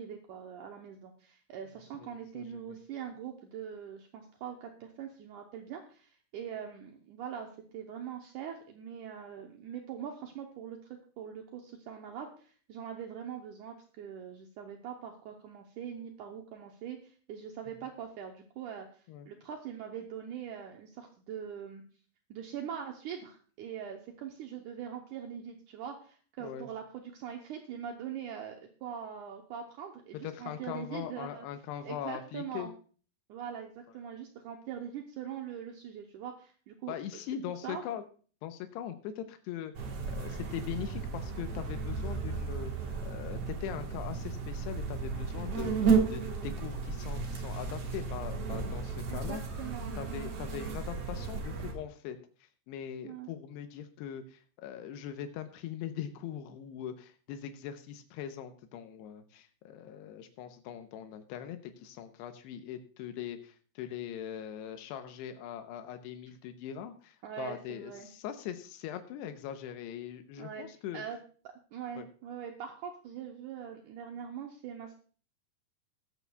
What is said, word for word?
arriver quoi, à la maison. Euh, sachant qu'on Ok, ça était nous j'ai vu. aussi un groupe de, je pense, trois ou quatre personnes, si je me rappelle bien. Et euh, voilà, c'était vraiment cher. Mais, euh, mais pour moi, franchement, pour le truc, pour le cours de soutien en arabe, j'en avais vraiment besoin parce que je ne savais pas par quoi commencer, ni par où commencer, et je ne savais pas Mhm. quoi faire. Du coup, euh, Ouais. le prof, il m'avait donné euh, une sorte de, de schéma à suivre. Et euh, c'est comme si je devais remplir les vides, tu vois. Comme Ouais. pour la production écrite, il m'a donné euh, quoi, quoi apprendre et juste Peut-être un remplir les Canva, vides. un, euh, un Canva à appliquer. Exactement. Voilà, exactement. Et juste remplir les vides selon le, le sujet, tu vois. Du coup, Bah euh, c'est ici, dans pour ce ça. cas, dans ce cas, on peut-être que euh, c'était bénéfique parce que tu avais besoin d'une... tu étais un cas assez spécial et tu avais besoin de, de- des cours qui sont, qui sont adaptés. Bah, bah, dans ce cas-là, tu Exactement. avais, une adaptation de cours en fait. Mais Ouais. pour me dire que euh, je vais t'imprimer des cours ou euh, des exercices présents dans, euh, euh, je pense, dans, dans l'Internet et qui sont gratuits et te les te les euh, charger à, à, à des mille de dirhams, bah, Ouais, c'est des, vrai. ça, c'est, c'est un peu exagéré. Et je Ouais. pense que... Euh, pa- ouais, Ouais. ouais, ouais. Par contre, j'ai vu euh, dernièrement chez ma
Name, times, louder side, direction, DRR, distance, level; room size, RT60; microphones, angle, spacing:
voice 1, 0.0-7.5 7.7-21.8 22.3-31.5 31.8-32.7 33.3-37.2 37.6-37.8 49.1-50.3 53.0-53.3 67.2-68.1 70.4-70.7 70.9-71.2 71.7-75.0, right 8 dB, 85° right, 3 dB, 1.8 m, -42 dB
voice 2, 2.0-2.8 19.1-19.3 26.4-26.7 30.2-32.7 36.9-38.0 38.4-49.4 50.0-52.2 52.7-71.0 72.0-72.1, left 10 dB, 90° left, 8 dB, 2.9 m, -41 dB
sound 1, 39.7-51.7, right 5 dB, 60° right, 1.7 m, -33 dB
20.5 x 8.2 x 2.3 m, 0.41 s
omnidirectional pair, 4.7 m